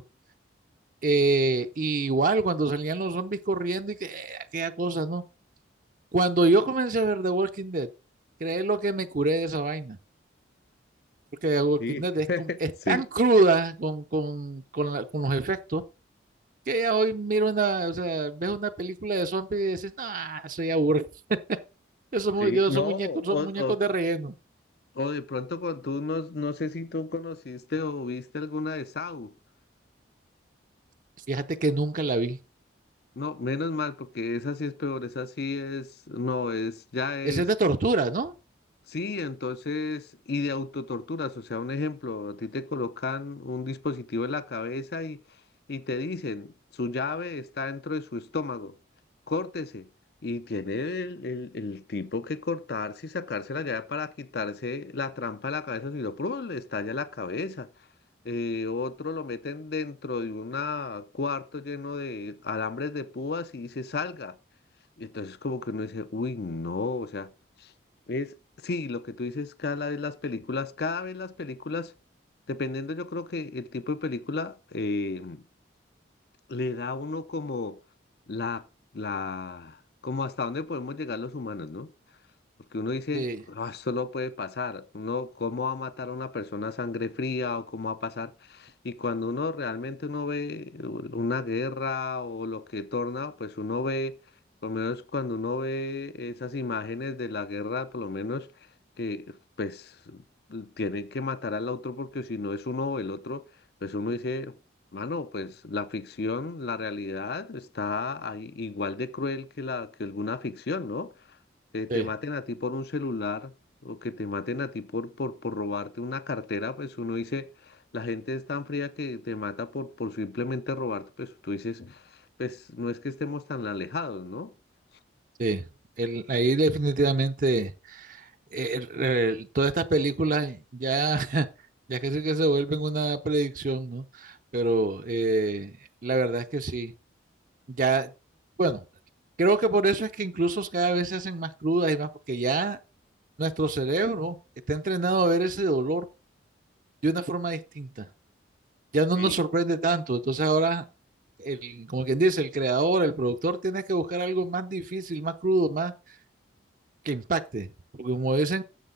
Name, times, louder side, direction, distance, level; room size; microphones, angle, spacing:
voice 1, 1.0-5.2 6.1-7.9 8.4-10.0 11.4-12.3 12.6-15.8 16.7-21.1 22.1-24.3 31.3-32.4 37.2-38.3 83.1-83.4 111.9-112.1 125.4-125.6 126.0-131.5 131.9-135.7 136.0-136.9 137.7-138.1 138.6-138.8 139.4-142.8 143.4-144.4 144.7-146.1 147.0-148.1 148.9-150.8 151.4-155.9 157.0-157.7 157.9-158.6, right 2 dB, 45° right, 0.6 m, -26 dB
voice 2, 22.4-23.8 24.9-29.3 33.2-37.4 38.9-45.2 45.7-48.7 49.3-49.9 50.2-57.7 58.2-64.4 65.0-67.3 67.6-67.7 68.1-68.4 68.6-71.9 72.5-75.4 76.5-77.8 78.3-78.7 78.9-81.9 82.7-94.1 94.6-98.5 99.0-100.2 100.5-103.4 103.8-104.6 104.9-111.4 111.7-113.5 113.8-124.5 149.2-149.4, left 3 dB, 55° left, 0.5 m, -32 dB
10.0 x 7.5 x 3.8 m
head